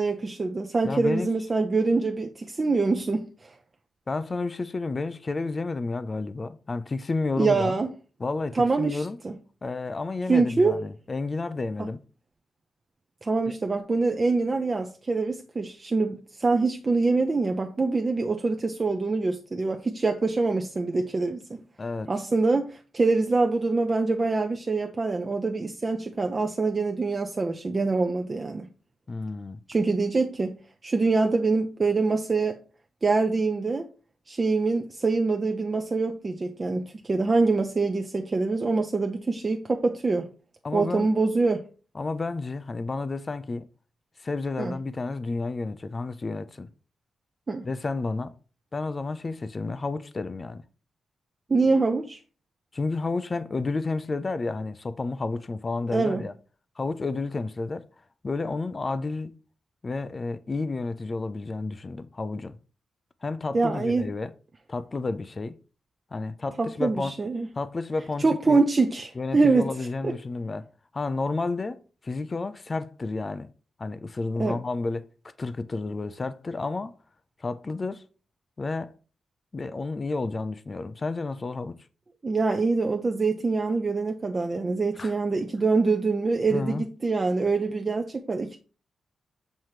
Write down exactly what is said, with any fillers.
yakışırdı. Sen Ya ben kerevizi hiç mesela görünce bir tiksinmiyor musun? ben sana bir şey söyleyeyim. Ben hiç kereviz yemedim ya galiba. Yani tiksinmiyorum da. Ya Vallahi tamam tiksinmiyorum. işte. Ee, ama yemedim Çünkü yani. Enginar da ha, yemedim. tamam işte bak bu ne enginar yaz, kereviz kış. Şimdi sen hiç bunu yemedin ya bak bu bile bir otoritesi olduğunu gösteriyor. Bak hiç yaklaşamamışsın bir de kerevize. Evet. Aslında kerevizler bu duruma bence bayağı bir şey yapar yani. Orada bir isyan çıkar. Al sana gene dünya savaşı. Gene olmadı yani. Hmm. Çünkü diyecek ki şu dünyada benim böyle masaya geldiğimde şeyimin sayılmadığı bir masa yok diyecek. Yani Türkiye'de hangi masaya girse kereviz o masada bütün şeyi kapatıyor. Ama Ortamı ben bozuyor. ama bence hani bana desen ki Hı, sebzelerden bir tanesi dünyayı yönetecek. Hangisi yönetsin? hı. Desen bana ben o zaman şey seçerim ya, havuç derim yani. Niye havuç? Çünkü havuç hem ödülü temsil eder ya, hani sopa mı havuç mu falan derler Evet. ya. Havuç ödülü temsil eder. Böyle onun adil ve e, iyi bir yönetici olabileceğini düşündüm havucun. Hem tatlı da Ya bir iyi, meyve, tatlı da bir şey. Hani tatlış ve tatlı bir pon şey. tatlış ve Çok ponçik bir ponçik. yönetici Evet. olabileceğini düşündüm ben. Ha normalde fiziki olarak serttir yani. Hani ısırdığın zaman Evet. falan böyle kıtır kıtırdır, böyle serttir ama tatlıdır ve, ve onun iyi olacağını düşünüyorum. Sence nasıl olur havuç? Ya iyi de o da zeytinyağını görene kadar yani. Zeytinyağında iki döndürdün mü Hı eridi hı. gitti yani. Öyle bir gerçek var. İki,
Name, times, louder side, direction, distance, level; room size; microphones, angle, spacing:
voice 1, 0.0-3.5 7.4-7.9 8.5-9.3 10.3-10.8 11.8-11.9 13.2-21.6 22.1-28.7 29.7-30.6 30.8-32.6 33.0-33.9 34.3-40.3 40.7-41.6 44.6-44.8 47.5-47.7 51.5-52.2 55.9-56.2 63.5-64.1 66.6-67.5 68.2-69.7 70.0-70.1 74.4-74.6 82.2-88.6, right 3 dB, 30° right, 0.6 m, -25 dB
voice 2, 0.8-1.3 4.1-7.8 8.2-9.2 9.6-12.0 13.5-13.6 21.8-22.1 29.1-29.6 40.6-41.1 41.9-43.7 44.2-46.7 47.6-48.4 48.7-50.6 52.7-56.3 56.8-57.9 58.2-59.3 59.8-62.6 63.2-64.3 64.7-65.6 66.1-67.2 67.6-68.6 69.2-70.7 70.9-73.5 73.8-75.0 75.4-76.9 77.4-78.0 78.6-78.9 79.5-81.9 85.0-85.1 86.5-86.8, left 3 dB, 30° left, 0.4 m, -31 dB
7.5 x 3.0 x 4.8 m
wide cardioid pair, 115°, 0 cm